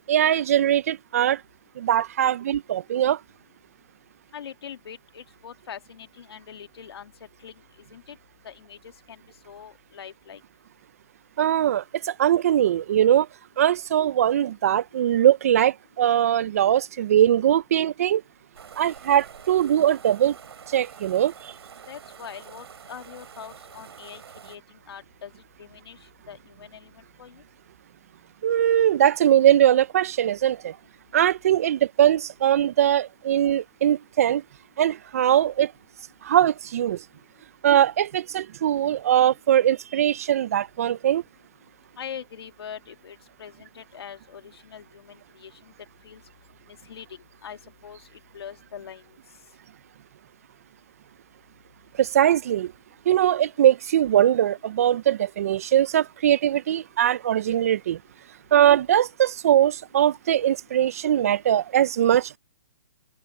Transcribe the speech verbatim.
A I generated art that have been popping up? A little bit. It's both fascinating and a little unsettling, isn't it? The images can be so lifelike. Ah, it's uncanny, you know. I saw one that looked like a lost Van Gogh painting. I had to do a double check, you know. That's wild. What are your thoughts on A I creating art? Does it diminish the human element for you? Hmm, that's a million dollar question, isn't it? I think it depends on the in intent and how it's how it's used. Uh, if it's a tool uh, for inspiration, that one thing. I agree, but if it's presented as original human creation, that feels misleading. I suppose it blurs the lines. Precisely. You know, it makes you wonder about the definitions of creativity and originality. Uh, does the source of the inspiration matter as much?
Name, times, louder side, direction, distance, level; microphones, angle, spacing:
voice 1, 0.1-1.4 1.8-3.2 11.4-13.3 13.6-18.2 18.8-20.3 20.7-21.3 28.4-30.7 31.1-34.4 34.8-35.7 36.2-37.0 37.6-41.2 52.0-52.7 53.1-58.0 58.5-62.4, right 11 dB, 35° right, 0.4 m, -21 dB
voice 2, 4.3-7.1 7.4-7.5 7.9-8.2 8.4-10.4 21.9-25.3 25.6-26.0 26.3-27.4 42.0-45.7 46.0-46.2 46.7-48.1 48.3-49.0, left 8 dB, 65° left, 2.0 m, -42 dB
sound 1, 18.5-24.6, right 7 dB, 70° right, 6.7 m, -46 dB
hypercardioid pair, 165°, 14 cm